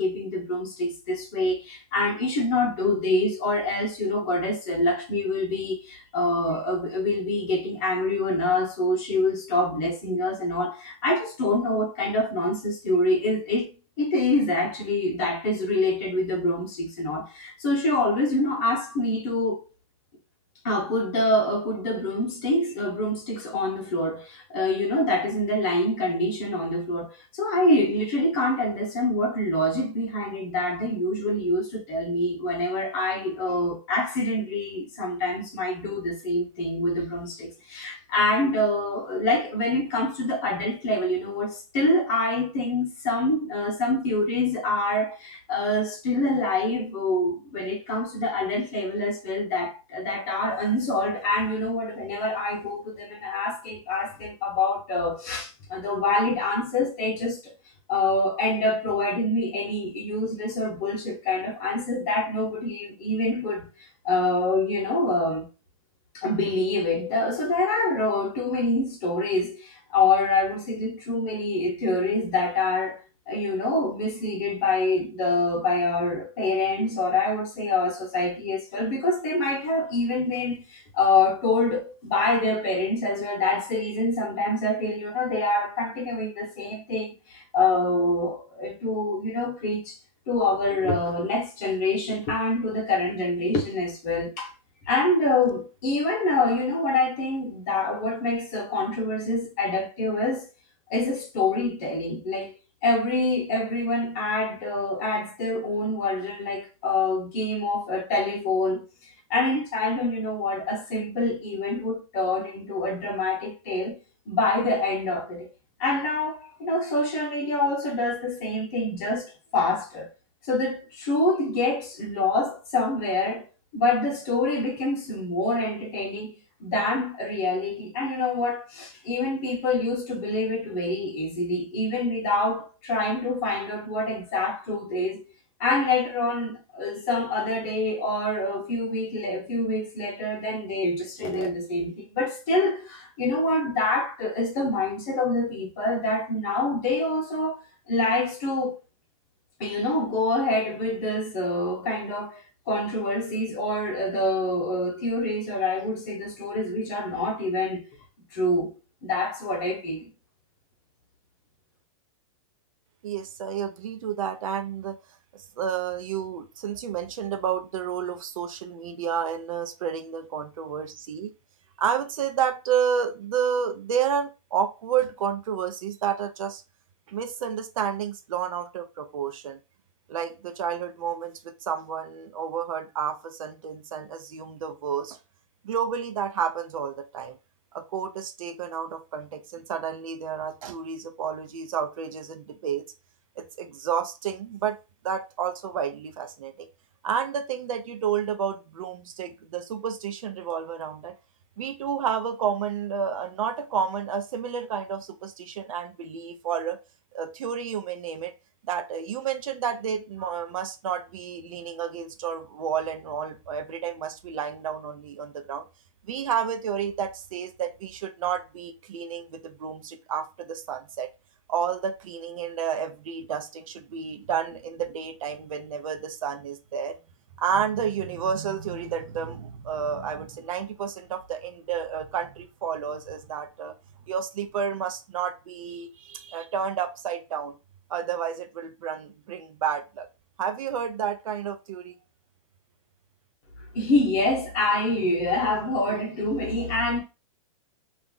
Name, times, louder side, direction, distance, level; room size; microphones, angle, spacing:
voice 1, 0.0-19.6 20.6-57.5 57.9-63.7 64.0-65.5 66.1-73.0 73.3-90.0 90.3-94.5 94.8-100.5 100.9-102.5 102.8-108.8 109.3-114.0 114.3-115.5 115.8-120.1 120.4-123.5 123.7-126.3 126.6-135.2 135.6-147.6 147.9-148.8 149.6-157.8 158.3-158.7 159.0-160.1 243.7-247.0, left 2 dB, 30° left, 0.8 m, -26 dB
voice 2, 163.0-165.0 165.3-171.3 171.8-176.6 177.1-179.6 180.1-185.2 185.6-187.4 187.7-192.8 193.4-194.8 195.0-196.7 197.0-201.2 201.6-206.8 207.1-208.3 208.7-215.6 216.0-221.1 221.5-227.0 227.4-233.7 234.1-237.5 237.9-240.1 240.4-241.9, right 8 dB, 75° right, 0.5 m, -30 dB
2.4 x 2.0 x 3.7 m
supercardioid pair, 175°, 18 cm